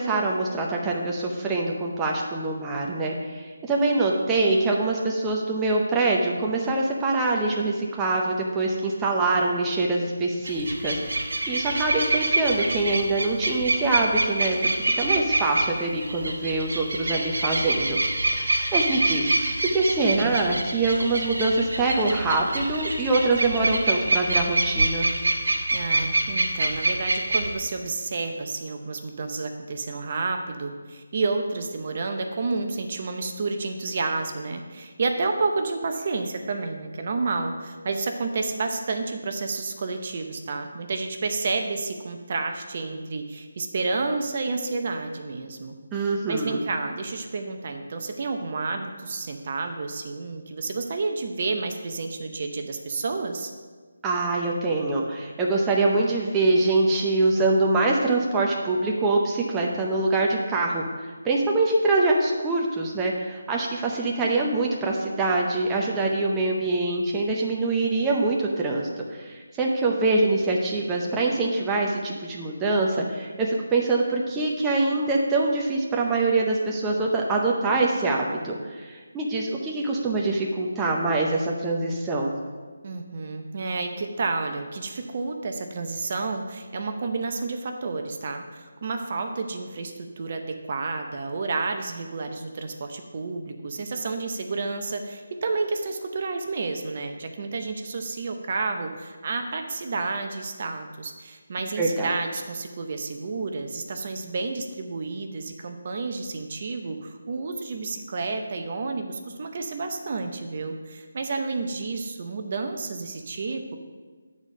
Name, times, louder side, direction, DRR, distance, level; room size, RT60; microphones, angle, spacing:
voice 1, 0.0-18.0 18.4-19.5 19.7-25.1 45.9-46.6 54.0-82.3 101.6-102.1, right 2 dB, 15° right, -1 dB, 0.7 m, -24 dB
sound 1, 10.4-27.5, right 2 dB, 75° right, 1.3 m, -26 dB
voice 2, 25.7-53.5 82.8-113.8, right 3 dB, 45° right, 5 dB, 0.7 m, -30 dB
8.7 x 4.2 x 6.0 m, 1.4 s
figure-of-eight pair, 160°, 0 cm